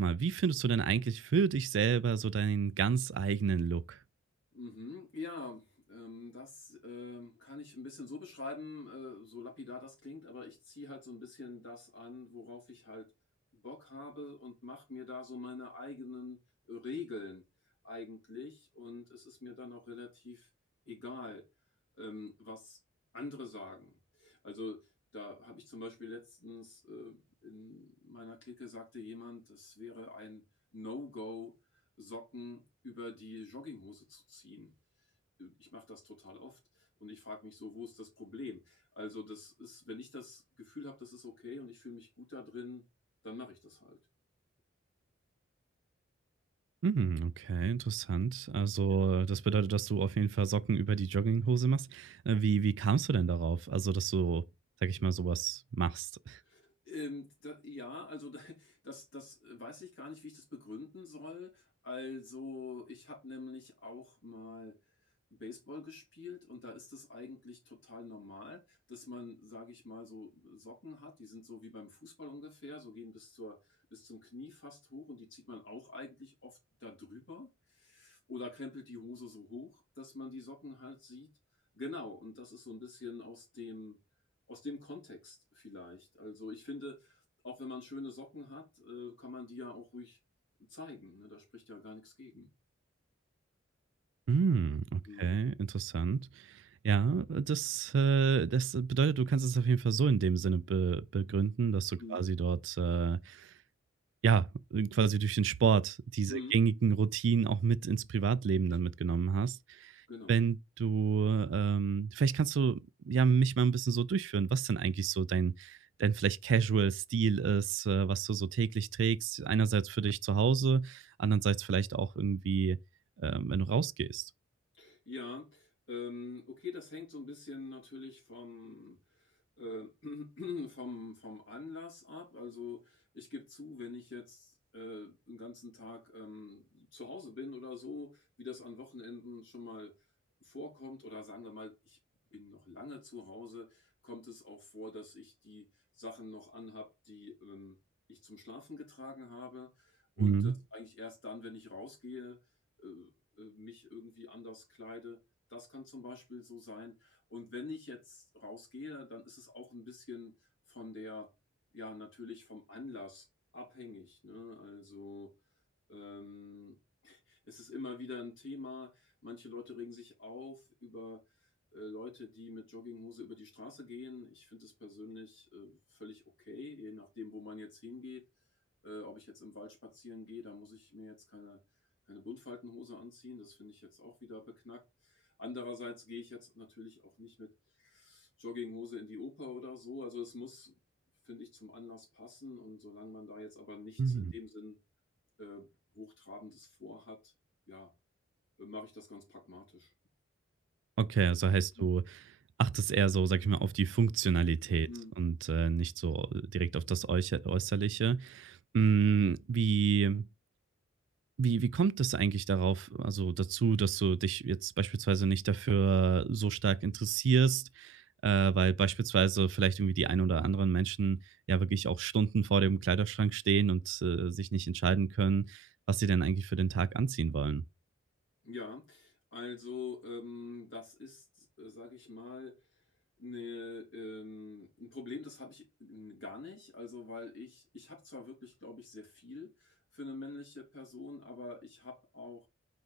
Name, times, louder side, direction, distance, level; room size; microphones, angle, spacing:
voice 1, 0.0-4.0 46.8-54.4 54.8-56.4 94.3-96.3 96.8-103.5 104.2-109.9 110.3-122.8 123.2-124.3 150.2-150.5 194.0-194.3 201.0-202.0 202.6-204.9 205.2-210.3 211.4-221.2 221.5-227.6, right 6 dB, 70° right, 0.4 m, -29 dB
voice 2, 4.5-13.1 13.5-16.4 16.7-17.4 17.8-20.5 20.9-21.4 22.0-22.8 23.1-24.8 25.1-30.4 30.7-31.5 32.0-34.7 35.4-42.8 43.2-44.0 48.9-49.1 56.5-64.8 65.3-73.6 73.9-77.5 77.8-81.3 81.7-84.0 84.5-90.2 90.7-92.5 95.0-95.3 102.0-102.2 106.3-106.5 108.7-108.8 110.1-110.3 124.8-139.9 140.4-142.0 142.3-145.6 146.0-147.8 148.1-152.4 152.8-153.1 153.4-155.2 155.5-160.3 160.7-161.3 161.7-163.2 163.5-165.3 165.9-166.8 167.0-171.2 171.7-178.2 178.8-181.6 182.1-187.5 187.8-190.7 191.2-194.8 195.4-195.7 195.9-197.3 197.7-197.9 198.6-199.9 201.8-201.9 204.8-205.1 228.4-232.6 233.2-242.5, left 3 dB, 70° left, 3.2 m, -46 dB
5.0 x 4.7 x 4.1 m
head